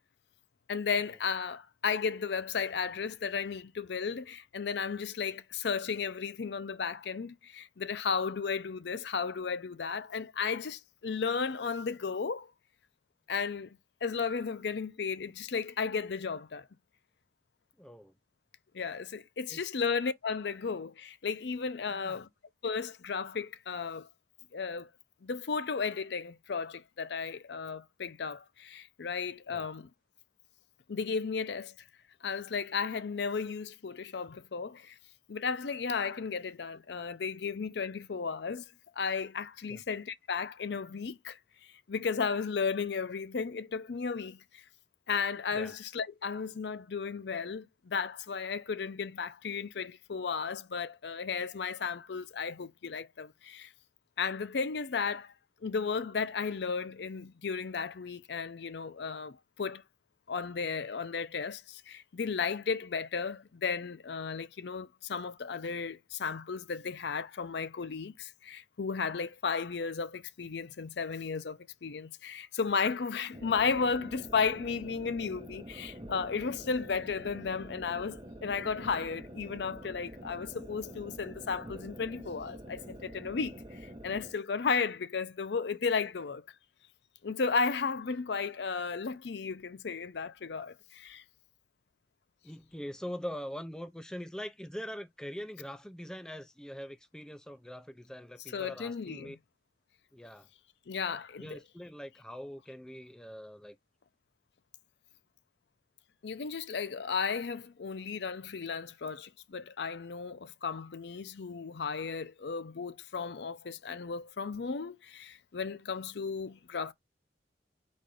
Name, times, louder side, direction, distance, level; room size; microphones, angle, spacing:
voice 1, 0.7-12.5 13.3-16.7 18.7-22.3 22.6-24.1 24.5-24.9 25.2-29.9 30.9-31.7 32.2-35.0 35.3-38.6 39.0-44.6 45.1-53.7 54.2-55.3 55.6-59.8 60.3-86.4 87.2-91.2 98.5-99.3 100.9-101.6 106.2-116.9, left 5 dB, 65° left, 0.5 m, -34 dB
voice 2, 17.8-18.1 19.5-19.7 21.9-22.2 29.5-29.7 39.7-39.8 45.5-45.7 92.4-99.4 100.1-100.5 101.4-103.8, equal, 5° left, 0.3 m, -43 dB
sound 1, 73.3-84.4, right 1 dB, 25° right, 1.0 m, -47 dB
4.2 x 2.5 x 4.8 m
head